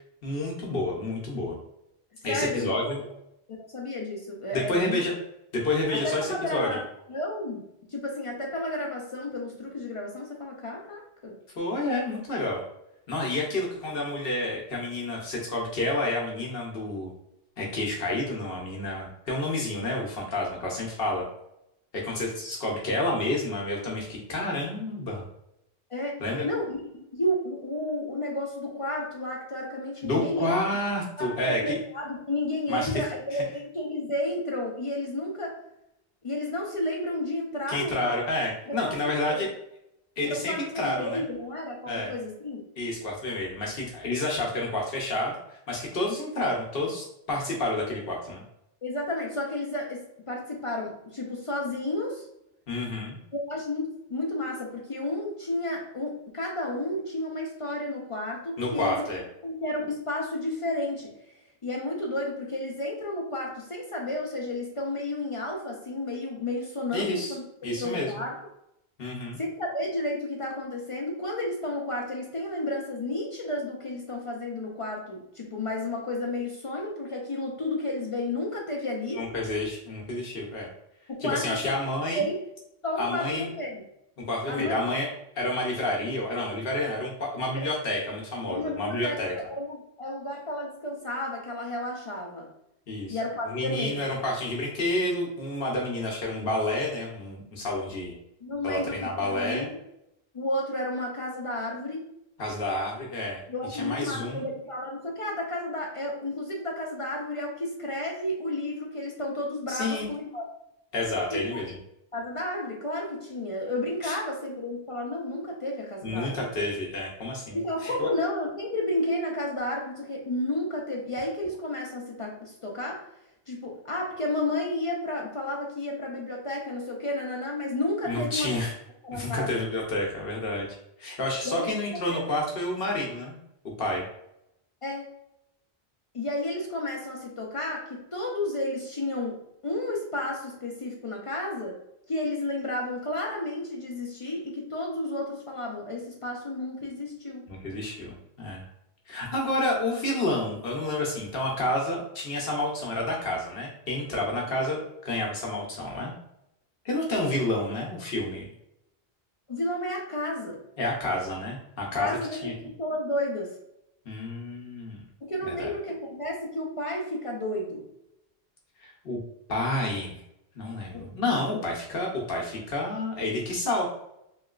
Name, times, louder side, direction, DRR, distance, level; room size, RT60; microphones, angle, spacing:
voice 1, 0.2-1.6 2.2-3.0 4.5-5.1 5.5-6.8 11.6-12.6 13.1-17.1 17.6-21.3 21.9-25.2 26.2-26.5 30.0-31.8 32.7-33.0 33.3-33.4 37.7-39.5 40.2-41.2 41.9-42.1 42.8-48.4 52.7-53.2 58.6-59.2 66.9-67.4 67.6-68.1 69.0-69.4 79.1-80.7 81.2-82.2 83.0-83.5 84.2-85.1 85.4-89.3 92.9-93.2 93.4-98.1 98.6-99.7 102.4-103.4 103.7-104.5 109.7-110.1 110.9-111.8 114.0-114.2 116.0-118.1 128.1-128.7 129.1-130.7 131.0-133.4 133.8-134.0 147.5-148.7 149.1-154.8 155.0-156.1 156.8-158.5 160.8-162.5 164.1-165.0 165.4-165.7 168.8-169.2 169.5-170.2 170.6-173.9, left 2 dB, 70° left, -2 dB, 0.9 m, -29 dB
voice 2, 2.3-2.9 3.5-5.0 5.9-6.8 7.1-7.6 7.9-11.4 25.9-26.2 26.4-30.5 31.2-35.6 36.2-38.2 38.7-39.0 39.3-39.4 40.3-42.6 48.8-52.3 53.3-53.8 54.1-59.0 59.4-61.3 61.6-68.5 69.4-79.2 81.1-81.6 82.1-82.4 82.8-83.8 84.5-84.8 88.5-92.5 93.1-94.0 98.4-99.7 100.3-102.1 103.5-110.5 111.3-111.6 112.1-116.5 117.5-123.0 123.5-128.5 129.0-129.6 131.4-131.7 132.1-132.5 134.8-135.1 136.1-141.8 142.1-147.4 159.5-160.6 162.0-163.6 165.2-167.9 170.9-171.0, left 1 dB, 45° left, -1 dB, 0.4 m, -32 dB
3.0 x 2.8 x 2.3 m, 0.82 s
omnidirectional pair, 1.0 m